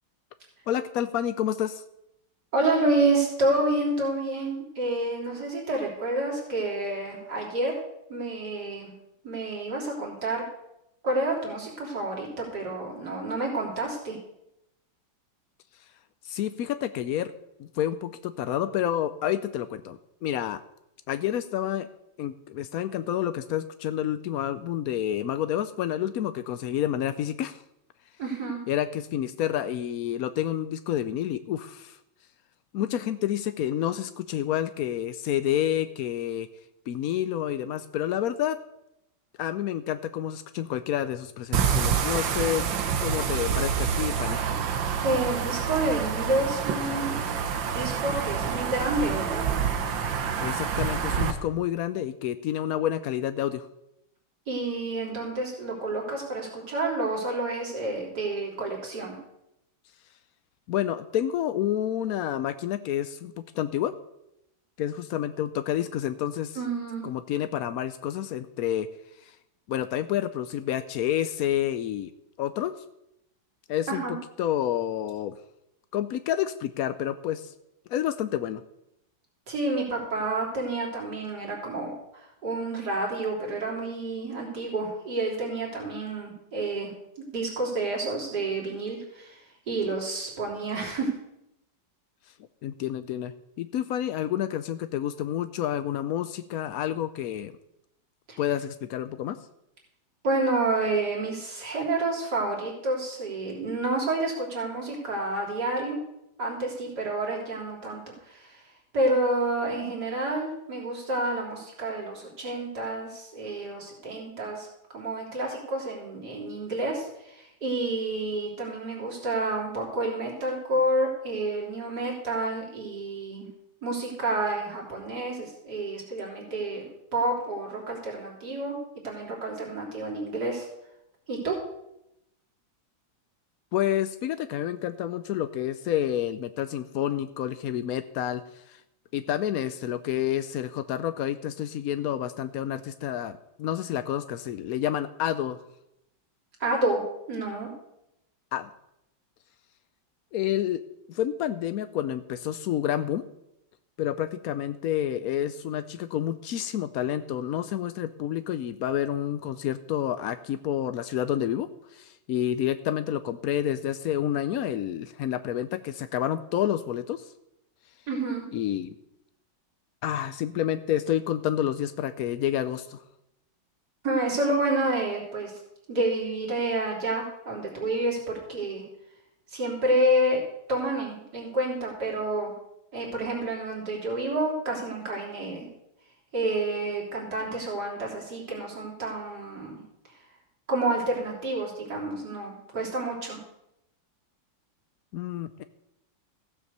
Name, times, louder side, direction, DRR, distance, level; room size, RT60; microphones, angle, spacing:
voice 1, 0.7-1.8 16.2-17.3 17.6-20.6 21.1-21.9 22.2-27.6 28.7-32.0 32.7-36.5 36.9-38.6 39.4-42.7 43.0-44.4 50.1-53.7 60.7-63.9 64.8-66.6 67.0-68.9 69.1-69.4 69.7-72.1 72.4-72.7 73.7-75.4 75.9-77.5 77.9-78.6 92.6-97.5 98.4-99.4 133.7-138.8 139.1-145.6 148.5-148.7 150.3-150.8 151.1-153.2 154.0-167.3 168.5-169.0 170.0-173.0 195.1-195.6, left 11 dB, 75° left, 11 dB, 0.8 m, -29 dB
voice 2, 2.5-7.8 8.1-8.9 9.2-10.4 11.0-14.2 28.2-28.6 45.0-47.1 47.7-49.4 54.5-59.2 66.6-67.0 73.9-74.1 79.5-86.9 87.3-89.4 89.7-91.1 98.3-98.4 100.2-106.0 106.4-108.6 108.9-114.7 114.9-123.5 123.8-126.9 127.1-128.8 129.0-130.7 131.3-131.6 146.6-147.0 147.3-147.7 168.1-168.4 174.0-175.5 175.9-178.8 179.5-180.4 180.7-182.5 182.9-185.7 186.3-189.8 190.7-193.4, right 2 dB, 55° right, -3 dB, 4.1 m, -29 dB
sound 1, 41.5-51.3, right 7 dB, 75° right, 1.8 m, -27 dB
15.5 x 7.4 x 6.7 m, 0.84 s
omnidirectional pair, 2.1 m